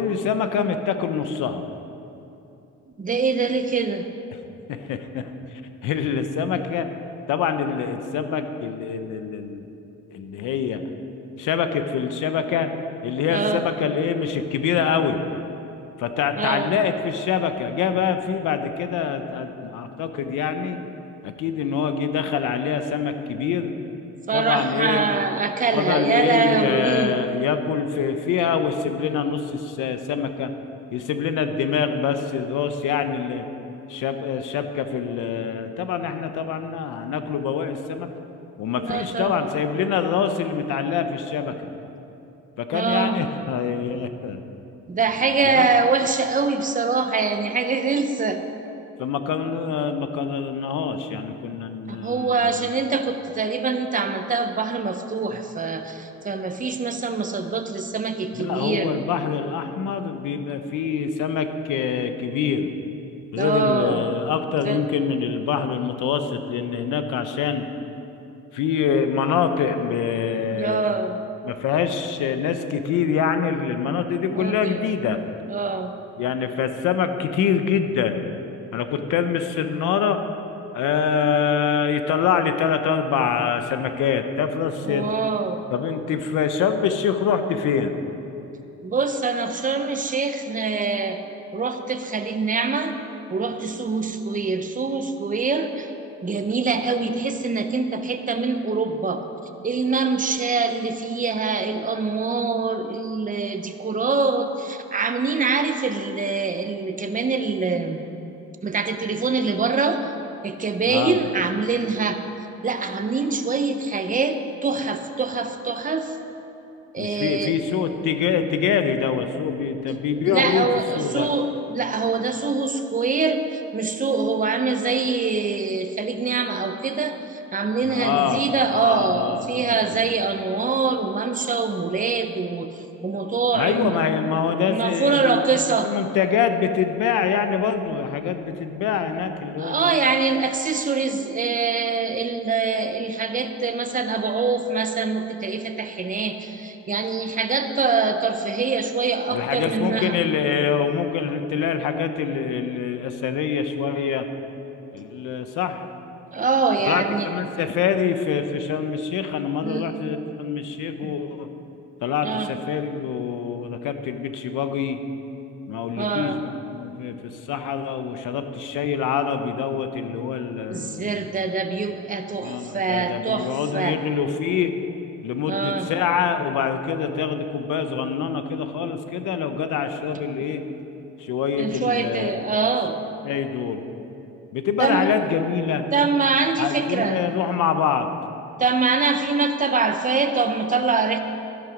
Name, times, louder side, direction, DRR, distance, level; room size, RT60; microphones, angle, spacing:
voice 1, 0.0-1.6 4.7-6.9 7.3-9.7 10.1-10.8 11.4-12.7 13.0-15.2 16.0-20.8 21.2-23.7 24.3-25.0 25.7-30.5 30.9-33.5 33.9-38.1 38.6-41.7 42.6-44.4 45.5-45.7 49.0-52.7 58.3-62.7 63.3-67.7 68.5-70.9 71.4-75.2 76.2-78.2 78.7-80.2 80.7-85.1 85.7-88.0 110.9-111.2 117.0-120.7 120.9-121.3 127.8-130.1 133.5-135.4 135.8-139.9 149.3-154.3 154.9-155.8 156.9-161.5 162.0-165.0 165.7-171.2 172.3-174.7 175.2-180.6 181.2-182.4 183.2-183.8 184.5-185.9 186.6-188.1, left 7 dB, 90° left, 9 dB, 0.9 m, -25 dB
voice 2, 3.0-4.1 13.3-13.6 16.4-16.7 24.3-27.2 38.8-39.5 42.7-43.2 44.9-48.4 51.9-59.0 63.4-64.1 64.6-64.8 70.5-71.2 74.3-74.8 75.5-75.9 84.8-85.6 88.8-91.2 91.5-93.0 93.3-95.9 96.2-99.2 99.6-108.1 108.6-110.1 110.4-112.2 112.6-116.1 116.9-117.5 120.3-132.7 133.0-134.0 134.7-135.9 139.6-150.2 156.3-157.3 159.6-159.8 161.0-161.1 162.2-162.5 166.0-166.4 170.7-174.0 175.5-175.9 181.6-183.0 184.8-185.1 185.9-187.2 188.6-191.2, right 4 dB, 25° right, 7 dB, 0.9 m, -24 dB
12.5 x 11.0 x 5.1 m, 2.8 s
cardioid pair, 90°, 30 cm